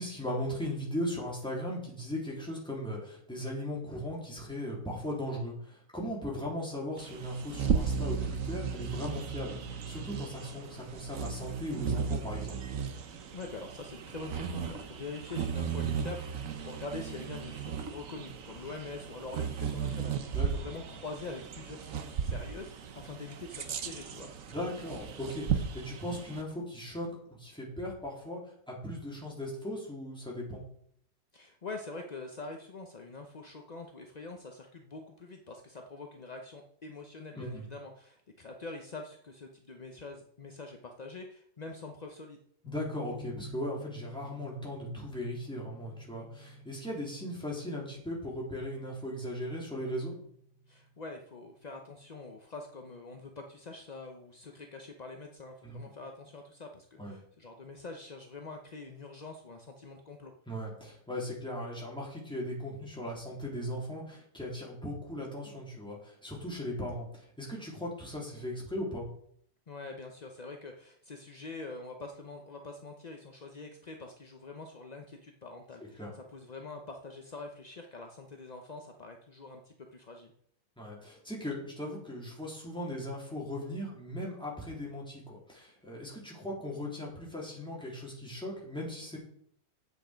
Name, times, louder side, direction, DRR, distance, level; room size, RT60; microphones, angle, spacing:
voice 1, 0.0-9.6 9.9-12.6 15.7-16.0 20.3-20.6 24.5-27.1 27.4-28.4 28.7-30.6 37.4-37.7 42.7-50.1 55.6-55.8 57.0-57.1 60.5-69.1 76.0-76.1 80.8-89.2, left 1 dB, 5° left, -4 dB, 3.5 m, -38 dB
Bird vocalization bird call bird song, 7.0-26.4, right 7 dB, 55° right, 1.2 m, -36 dB
voice 2, 13.3-24.3 31.3-42.4 50.7-60.3 69.7-80.3, left 3 dB, 40° left, 3 dB, 0.6 m, -45 dB
sound 1, 42.6-51.4, equal, 70° left, 1.8 m, -49 dB
9.6 x 8.3 x 5.1 m, 0.65 s
omnidirectional pair, 1.9 m